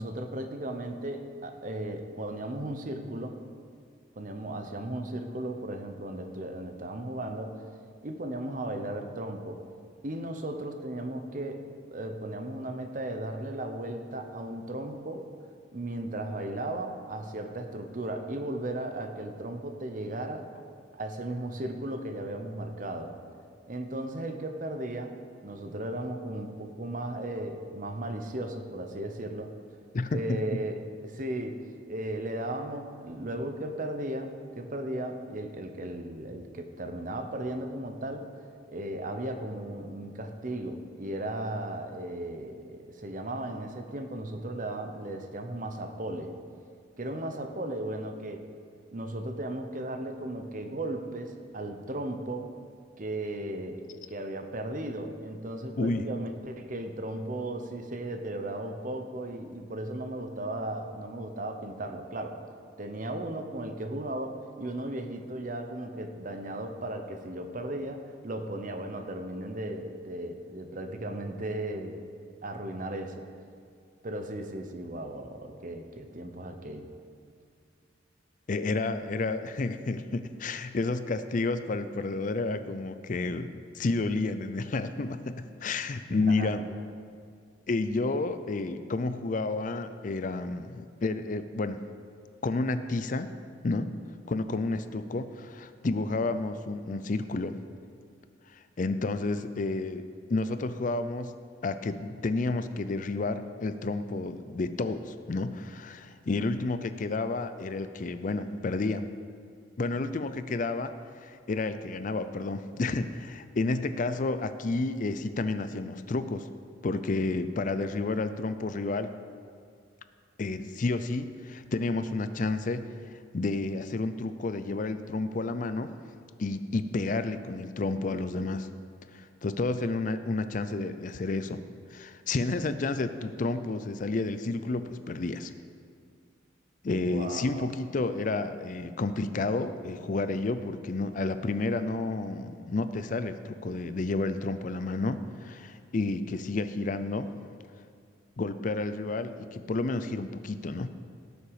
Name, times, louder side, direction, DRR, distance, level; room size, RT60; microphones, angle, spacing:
voice 1, 0.0-3.4 4.2-7.6 8.0-9.6 10.0-15.3 15.7-20.5 20.9-23.1 23.7-25.2 25.4-29.5 30.1-38.3 38.7-46.3 47.0-48.5 48.9-52.5 53.0-62.4 62.8-72.0 72.4-73.2 74.0-76.9 86.1-86.8 137.0-137.7, right 1 dB, 45° right, 6 dB, 0.9 m, -36 dB
voice 2, 29.9-30.6 55.8-56.1 78.5-86.6 87.7-91.8 92.4-93.3 93.6-93.9 94.3-97.6 98.5-101.3 101.6-109.1 109.8-110.9 111.2-116.5 116.8-119.1 120.4-122.9 123.3-125.9 126.4-128.7 129.1-131.6 131.9-135.5 136.8-147.3 148.4-150.9, left 3 dB, 45° left, 11 dB, 0.4 m, -31 dB
17.5 x 6.8 x 4.9 m, 2.2 s
head